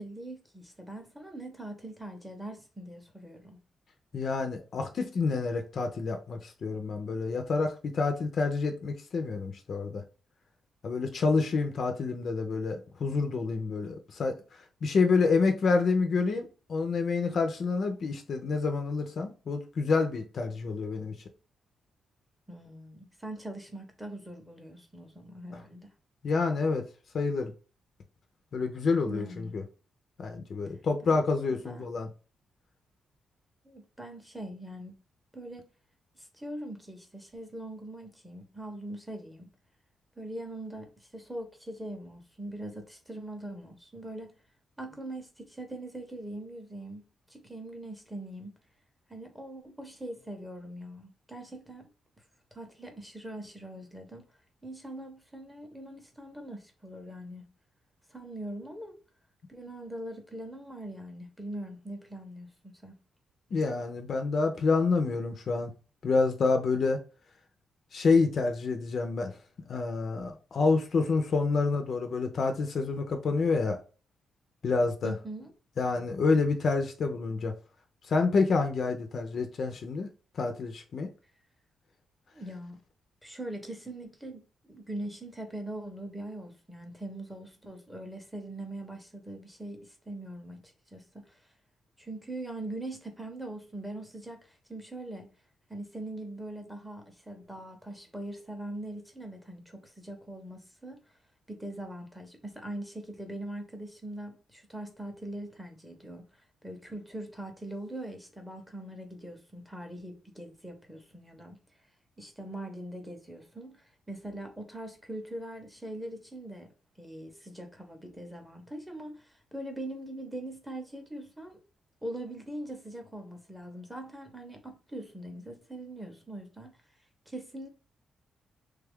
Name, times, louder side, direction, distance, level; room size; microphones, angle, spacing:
voice 1, 0.0-3.6 22.5-25.9 29.1-29.5 31.0-31.2 31.6-31.9 33.6-34.9 35.3-35.7 36.1-39.5 40.2-44.3 44.8-48.5 49.1-51.9 52.5-54.3 54.6-57.4 58.1-59.0 59.5-62.9 75.0-75.5 82.3-82.8 83.2-91.5 92.0-95.3 95.7-101.0 101.5-111.6 112.2-116.7 117.0-121.6 122.0-126.7 127.3-127.7, right 1 dB, 5° right, 0.6 m, -42 dB
voice 2, 4.1-10.0 10.8-14.4 14.8-21.2 26.2-26.8 27.1-27.5 28.5-29.6 30.2-32.1 63.5-65.7 66.0-67.0 67.9-69.3 69.7-73.8 74.6-75.1 75.8-77.5 78.1-80.1 80.4-81.1, left 4 dB, 45° left, 0.4 m, -28 dB
3.2 x 2.3 x 3.4 m
wide cardioid pair, 175°, 0 cm